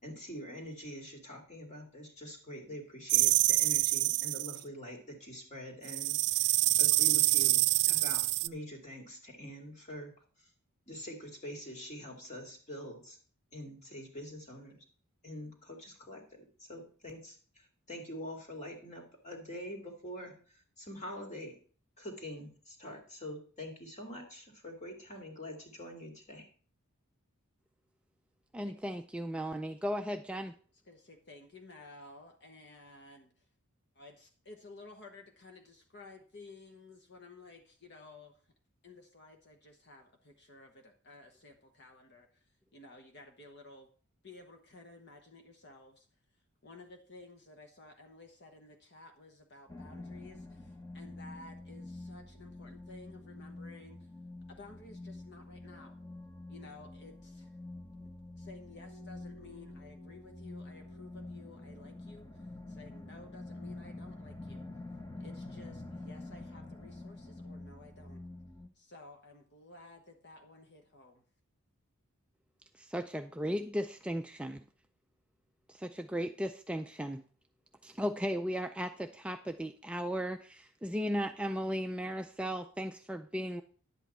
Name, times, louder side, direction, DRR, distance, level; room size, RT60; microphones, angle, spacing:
voice 1, 0.0-6.2 6.4-10.1 10.9-13.2 13.5-14.8 15.2-20.3 20.8-21.5 22.0-26.4, equal, 30° left, 0 dB, 2.6 m, -45 dB
sound 1, 3.1-4.6 5.9-8.5, right 20 dB, 90° right, 0.4 m, -26 dB
voice 2, 28.5-30.6 72.8-74.6 75.7-77.2 77.8-83.6, equal, 5° right, 5 dB, 0.3 m, -36 dB
voice 3, 30.9-33.5 33.9-38.5 38.8-43.9 44.2-46.1 46.6-54.1 54.5-56.0 56.5-57.6 57.9-58.1 58.4-64.7 65.2-68.2 68.7-71.2, left 3 dB, 50° left, 4 dB, 1.1 m, -54 dB
sound 2, 49.7-68.7, left 2 dB, 15° left, 0.9 m, -47 dB
11.0 x 8.3 x 4.4 m, 0.43 s
head